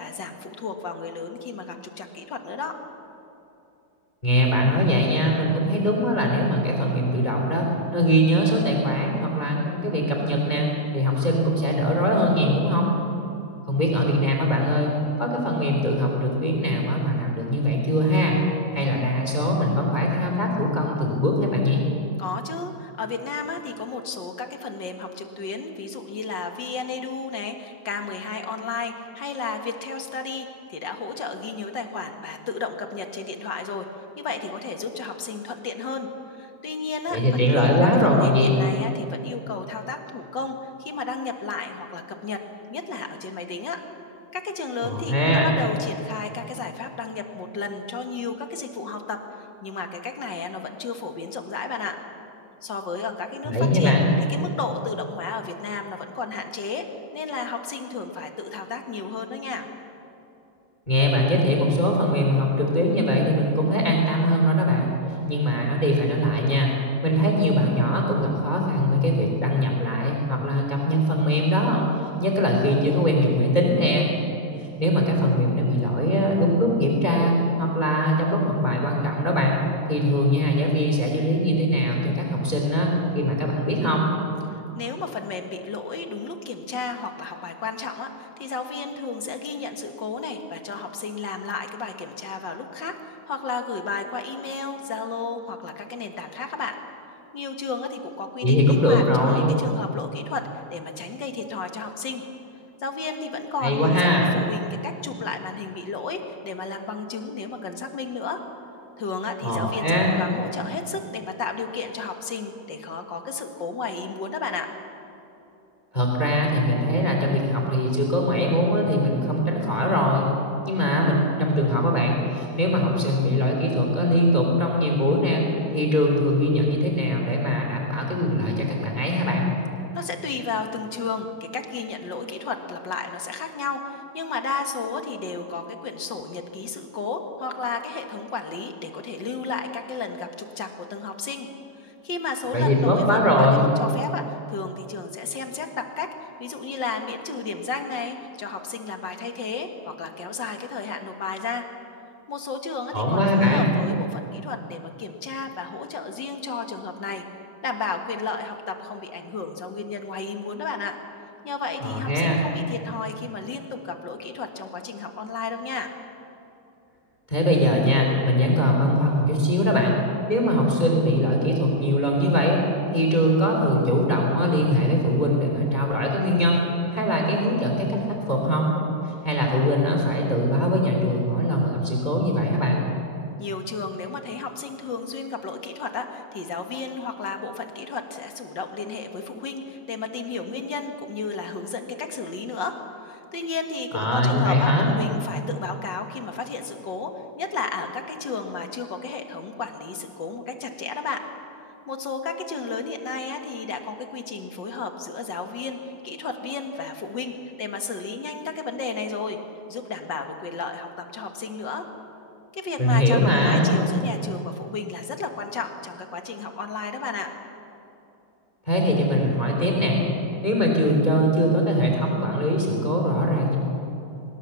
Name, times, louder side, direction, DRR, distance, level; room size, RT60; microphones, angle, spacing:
voice 1, 0.0-2.8 22.2-33.9 34.2-36.1 36.4-37.8 38.0-42.4 42.7-43.8 44.3-49.2 49.6-52.0 52.6-54.0 54.3-56.9 57.1-59.7 84.5-96.8 97.1-102.2 102.8-104.1 104.3-108.4 109.0-114.7 129.9-141.5 141.8-146.1 146.4-151.6 152.3-157.2 157.6-161.0 161.4-165.9 183.4-197.1 197.4-201.2 201.9-209.4 209.7-211.9 212.5-217.3, left 5 dB, 90° left, 6 dB, 2.3 m, -32 dB
voice 2, 4.2-7.7 7.9-10.7 10.9-12.9 13.7-14.9 15.2-18.4 18.7-21.8 37.1-38.6 44.8-45.5 53.4-54.1 60.9-64.9 65.3-66.7 67.0-71.8 72.2-74.1 74.8-79.6 79.9-84.1 98.4-99.5 103.6-104.3 109.4-110.1 115.9-120.3 120.7-125.4 125.7-129.5 142.5-143.7 152.9-153.7 161.8-162.4 167.3-170.0 170.3-172.6 172.9-176.6 176.9-178.8 179.2-182.8 193.9-194.9 212.8-213.7 218.7-220.0 220.4-223.6, left 1 dB, 25° left, 0 dB, 3.6 m, -21 dB
23.5 x 20.0 x 7.1 m, 2.8 s
omnidirectional pair, 1.9 m